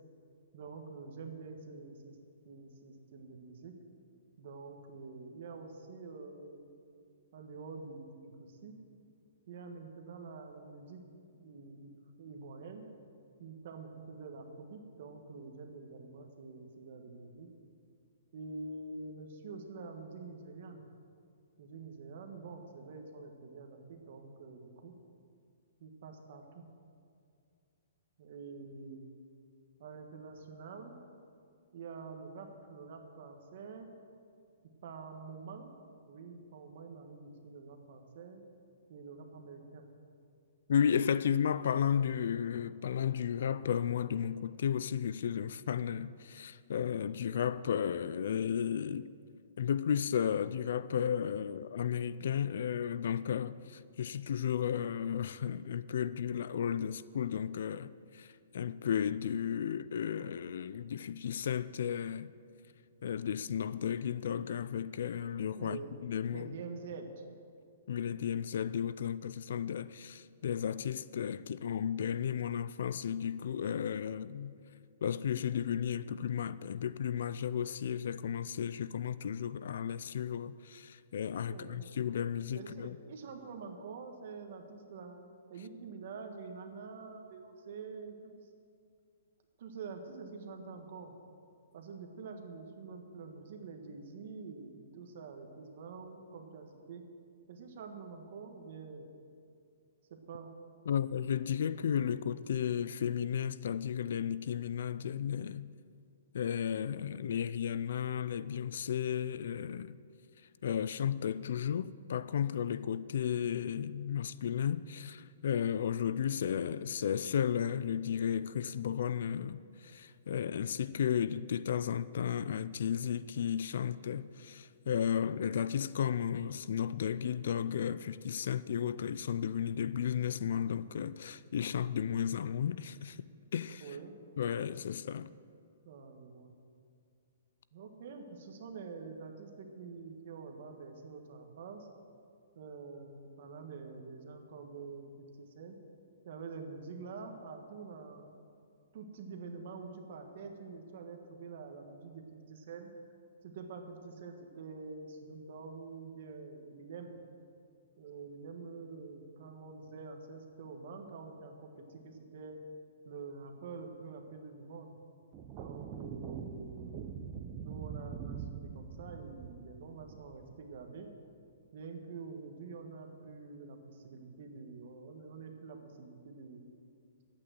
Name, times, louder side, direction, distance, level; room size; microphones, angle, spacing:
voice 1, 0.5-2.2 2.4-3.7 4.4-6.8 7.3-8.8 9.5-11.0 11.3-12.9 13.4-17.5 18.3-20.8 21.6-24.9 25.8-26.6 28.2-29.1 29.8-31.0 31.7-33.9 34.8-35.7 36.1-38.4 38.9-39.9 65.5-66.0 66.3-67.1 81.5-81.9 82.5-85.1 85.5-88.1 89.6-91.1 91.7-97.0 97.5-99.1 100.3-100.5 133.8-134.2 135.8-136.5 137.7-141.9 142.5-145.8 146.2-148.3 148.9-152.9 153.4-157.1 158.0-162.6 163.0-164.9 165.5-167.2 167.6-171.1 171.7-176.6, right 4 dB, 45° right, 1.4 m, -47 dB
voice 2, 40.7-49.1 49.6-58.3 58.5-62.3 63.0-66.5 67.9-74.6 75.0-83.0 100.9-105.7 106.3-110.0 110.6-133.2 133.5-133.8 134.4-135.3, left 8 dB, 60° left, 0.3 m, -34 dB
sound 1, 165.3-171.0, right 7 dB, 20° right, 0.5 m, -44 dB
11.0 x 8.7 x 7.7 m
hypercardioid pair, 175°, 0 cm